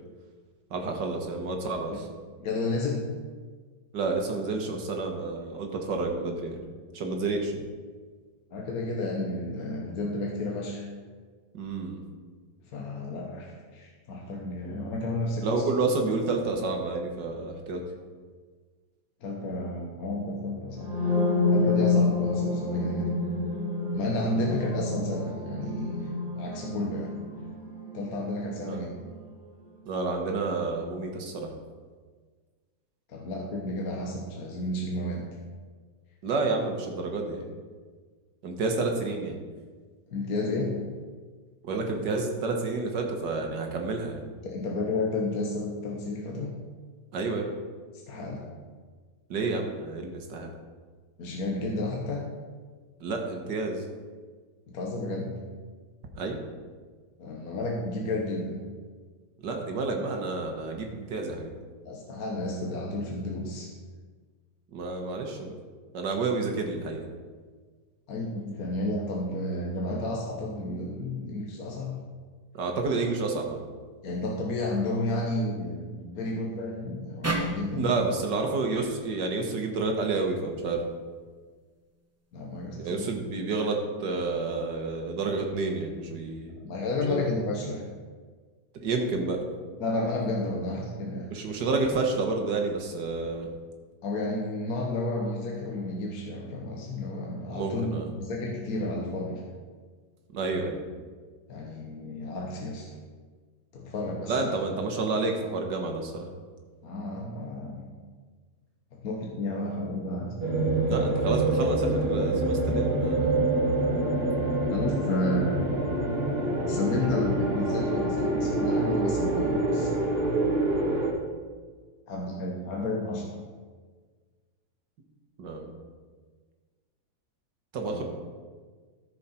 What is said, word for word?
الحق اخلص يعني ما تصعبش. جدول نزل؟ لا لسه ما نزلش، بس انا قلت اتفرج من بدري يعني عشان ما تزنيش. اه كده كده يعني الفيديوهات بتبقى كتيرة فشخ. امم. فلا محتاج. انا كمان نفس لا هو القصة. كله اصلا بيقول تالتة صعبة يعني فاحتياطي. تالتة. اه كانت تالتة صعبة. تالتة دي أصعب سنة في سنة جديدة دي، مع إن عندنا كانت أسهل سنة يعني، عكس كله يعني. تالتة عندنا كانت سهلة لا جدا. لا، عندنا مميتة الصراحة. طب لا كده كده حسن، مش عايزين نشيل مواد. لا يا عم مش الدرجات دي يعني، امتياز ثلاث سنين يعني. امتياز إيه؟ بقول لك امتياز ثلاث سنين اللي فاتوا فيعني هكملها يعني. أنت فاكر إن أنت امتياز الثلاث سنين اللي فاتوا؟ ايوه ايوه. استحالة. ليه يا عم ايه اللي يستاهل؟ مش جامد جدا حتى؟ لا امتياز. بتهزر بجد؟ ايوه. ما بالك بتجيب جيد جدا. لا دي مالك بقى، انا انا هجيب امتياز يا حبيبي. لا استحالة يا اسطى، دي على طول في الدروس. ما معلش بقى، انا ابويا بيذاكر لي الحقيقه. أي يعني هي طب جامعتها أصعب؟ طب ال- ال- الإنجليش أصعب؟ اعتقد الانجليش اصعب اه. يعني ده الطبيعي عندهم يعني، فيري جود بقى يعني، ولا جامدين؟ لا بس اللي اعرفه يوس يعني يوسف يجيب درجات عاليه قوي فمش عارف. لا ما يعني يوسف يستاهل. بي- بيغلط آه، درجه اتنين يعني مش بي ما غالبا مش درجة درجه فاشلة يعني. يمكن بقى. لا بأمانة بجد والله حاسس كده يعني. مش مش درجه فاشله برضه يعني بس آه، أو يعني من النوع اللي هو بيذاكر وما بيجيبش يعني، فاهم قصدي؟ اللي هو على ممكن طول اه. بيذاكر كتير على الفاضي. ايوه ايوه. يعني عكسي يا اسطى، تتفرج لا بس. انت انت ما شاء الله عليك في حوار الجامعه ده الصراحه. اه ما هتنط فيها بقى خلاص بقى. لا انت خلاص بتخلص اخر سمستر يعني ما. خلاص آه، سلمنا الكويزات والاسايمنتس كل حاجة، هو بس الفاينل بس. حبة حلو، عندك اتناشر. لا طب اخر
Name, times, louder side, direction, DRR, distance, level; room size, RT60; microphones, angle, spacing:
voice 1, 0.7-1.9 3.9-6.6 6.9-7.7 11.5-12.0 15.4-17.8 28.7-28.8 29.9-31.5 36.2-37.4 38.4-39.4 41.6-44.2 47.1-47.5 49.3-50.5 53.0-53.9 56.2-56.4 59.4-61.5 64.7-65.6 65.9-67.0 72.5-73.6 77.8-80.8 82.7-86.6 87.1-87.2 88.8-89.4 91.3-93.5 97.5-98.1 100.3-100.8 104.3-106.3 110.8-113.4 125.4-125.7 127.7-128.0, right 3 dB, 80° right, 2 dB, 1.9 m, -29 dB
voice 2, 2.4-3.2 8.5-10.9 12.7-15.7 19.2-21.0 21.5-23.2 23.9-27.2 27.9-29.0 33.1-35.4 40.1-40.9 44.4-46.7 47.9-48.6 51.2-52.4 54.7-55.4 57.2-58.7 61.8-63.7 68.1-72.0 74.0-77.9 82.3-83.1 86.6-88.0 89.8-91.4 94.0-99.5 101.5-103.0 103.7-104.6 106.8-107.9 108.9-110.4 114.7-115.6 116.6-120.1 122.1-123.5 127.8-128.0, left 2 dB, 60° left, -1 dB, 1.5 m, -32 dB
sound 1, 20.8-28.6, left 3 dB, 50° right, 1.7 m, -28 dB
sound 2, 77.2-80.5, right 1 dB, 15° right, 0.6 m, -35 dB
sound 3, 110.4-121.1, right 2 dB, 35° right, 1.9 m, -26 dB
13.5 x 6.6 x 4.3 m, 1.5 s
omnidirectional pair, 1.8 m